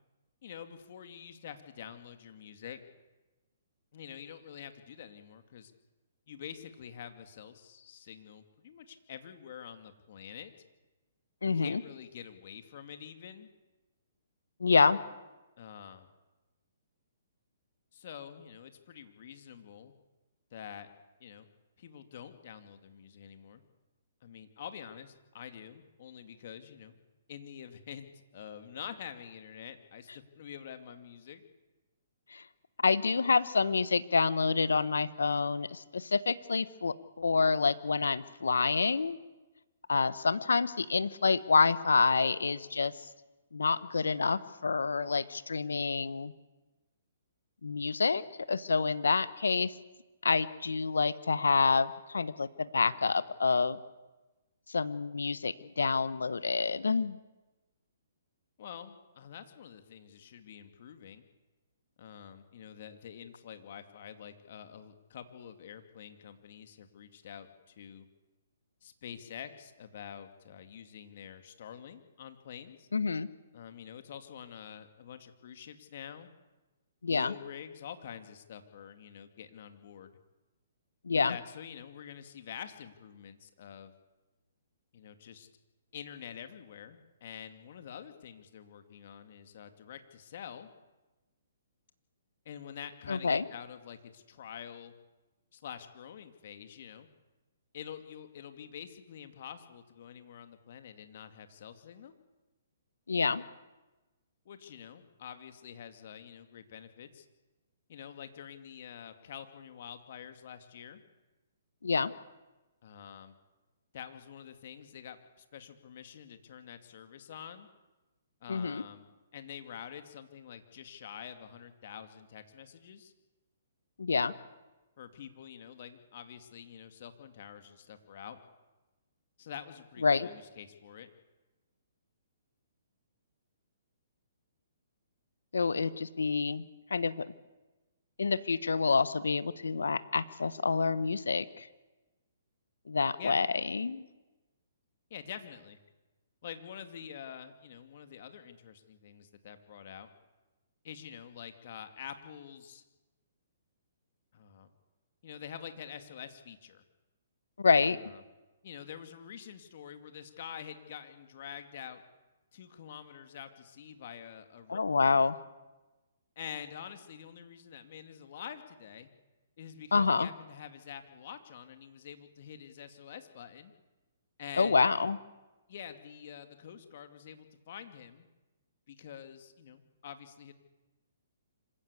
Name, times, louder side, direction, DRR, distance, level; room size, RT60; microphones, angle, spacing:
voice 1, 0.4-2.8 3.9-5.7 6.3-10.5 11.4-13.5 15.6-16.1 17.9-19.9 20.5-20.9 21.2-21.5 21.8-23.6 24.2-27.0 27.3-31.4 58.6-61.2 62.0-68.1 68.8-72.9 73.5-76.3 77.1-80.1 81.1-83.9 84.9-85.5 85.9-90.7 92.4-94.9 95.5-97.1 97.7-102.1 104.4-107.3 107.9-111.0 112.8-113.3 113.9-117.7 118.4-123.1 125.0-128.4 129.4-131.1 143.2-143.4 145.1-145.8 146.4-150.1 150.8-152.8 154.3-154.7 155.2-156.8 157.9-158.2 158.6-162.0 162.5-165.2 166.4-169.1 169.6-173.7 174.4-174.8 175.7-178.3 178.9-180.5, left 9 dB, 55° left, 8 dB, 2.5 m, -47 dB
voice 2, 11.4-11.8 14.6-15.0 32.3-32.4 32.8-39.2 39.9-43.1 43.5-46.3 47.6-49.7 50.2-53.8 54.7-57.2 72.9-73.3 77.0-77.3 81.0-81.4 93.1-93.4 103.1-103.4 111.8-112.1 118.5-118.8 124.0-124.3 130.0-130.3 135.5-136.6 136.9-137.2 138.2-141.7 142.9-144.0 157.6-158.0 164.7-165.3 169.9-170.3 174.6-175.2, left 4 dB, 85° left, 16 dB, 1.2 m, -27 dB
26.0 x 15.5 x 8.3 m, 1.1 s
hypercardioid pair, 135°, 0 cm